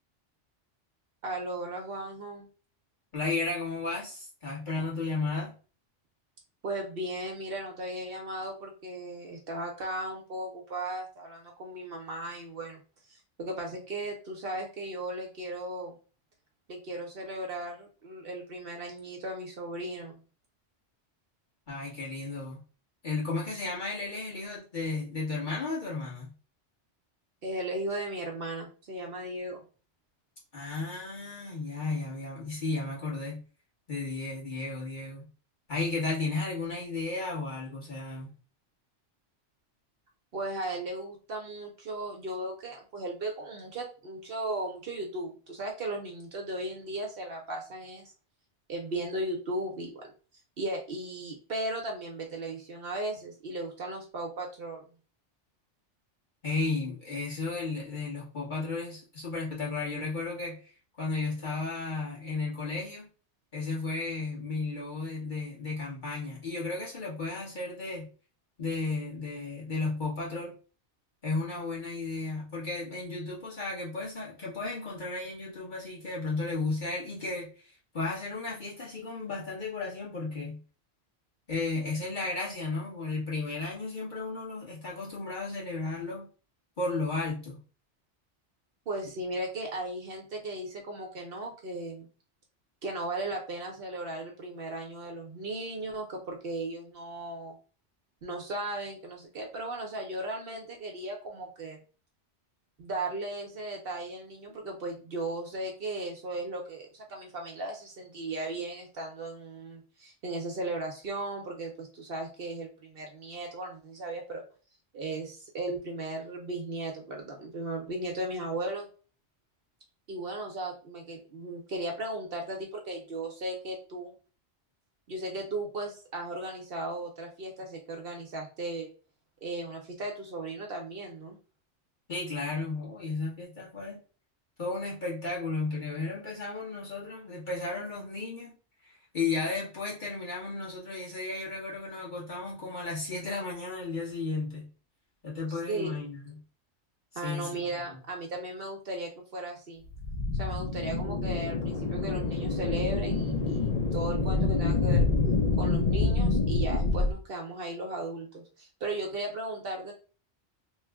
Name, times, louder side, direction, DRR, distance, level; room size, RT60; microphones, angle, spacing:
voice 1, 1.2-2.5 6.6-12.8 13.1-16.0 16.7-20.2 27.4-29.6 40.3-48.1 48.7-50.1 50.6-54.8 88.9-92.1 92.8-97.6 98.2-101.8 102.8-114.4 114.9-118.9 120.1-124.1 125.1-128.9 129.4-131.4 145.5-145.9 147.2-149.8 150.4-155.0 155.6-159.9, right 1 dB, 60° right, 1 dB, 0.8 m, -36 dB
voice 2, 3.1-5.6 21.7-22.6 23.0-26.3 30.5-33.4 33.9-35.3 35.7-38.3 56.4-60.6 61.0-63.1 63.5-68.1 68.6-70.6 71.2-77.5 77.9-80.6 81.5-86.3 86.8-87.6 132.1-134.0 134.6-138.6 138.8-144.7 145.2-146.4 147.1-147.5 147.9-148.0, left 3 dB, 45° left, -6 dB, 1.3 m, -34 dB
sound 1, 149.8-157.1, left 3 dB, 60° left, 0.4 m, -27 dB
3.1 x 2.1 x 3.4 m, 0.37 s
omnidirectional pair, 1.2 m